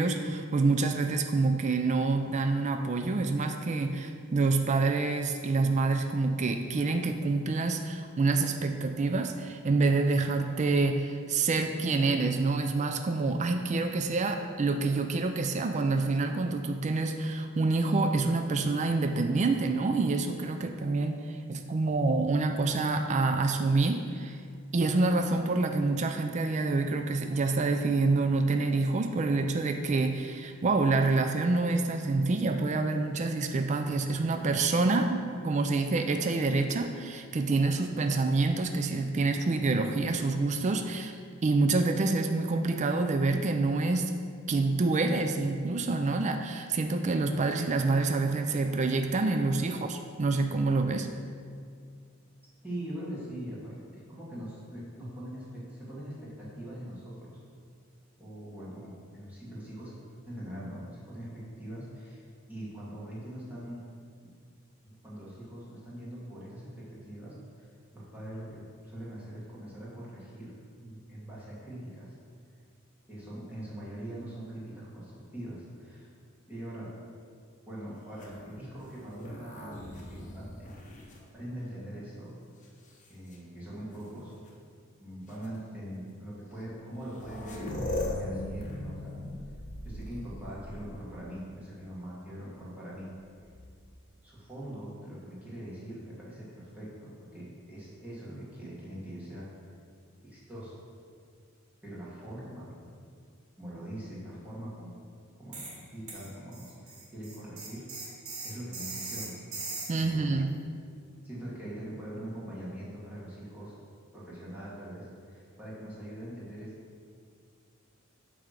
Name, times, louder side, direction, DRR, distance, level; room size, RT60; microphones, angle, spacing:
voice 1, 0.0-24.4 24.7-41.2 41.4-44.2 44.5-51.1 109.9-110.5, right 3 dB, 35° right, 6 dB, 0.4 m, -27 dB
voice 2, 52.6-57.3 58.2-60.0 60.3-62.2 62.5-63.8 64.8-67.7 67.9-70.5 70.8-72.2 73.1-76.1 76.5-76.9 77.7-81.0 81.3-82.3 83.1-84.3 85.0-89.1 89.8-93.1 94.2-99.5 100.2-100.8 101.8-102.7 103.6-105.0 105.4-108.1 108.4-109.4 110.0-110.4 111.2-113.8 114.1-116.7, right 1 dB, 5° right, -9 dB, 2.1 m, -42 dB
sound 1, 78.1-81.9 82.6-83.4 84.5-84.6 85.3-85.5 86.6-86.7 86.9-91.4 93.3-94.0, left 1 dB, 35° left, 1.0 m, -40 dB
sound 2, 105.5-105.8 106.1-110.1, right 3 dB, 75° right, 1.9 m, -40 dB
8.8 x 3.4 x 6.5 m, 2.2 s
head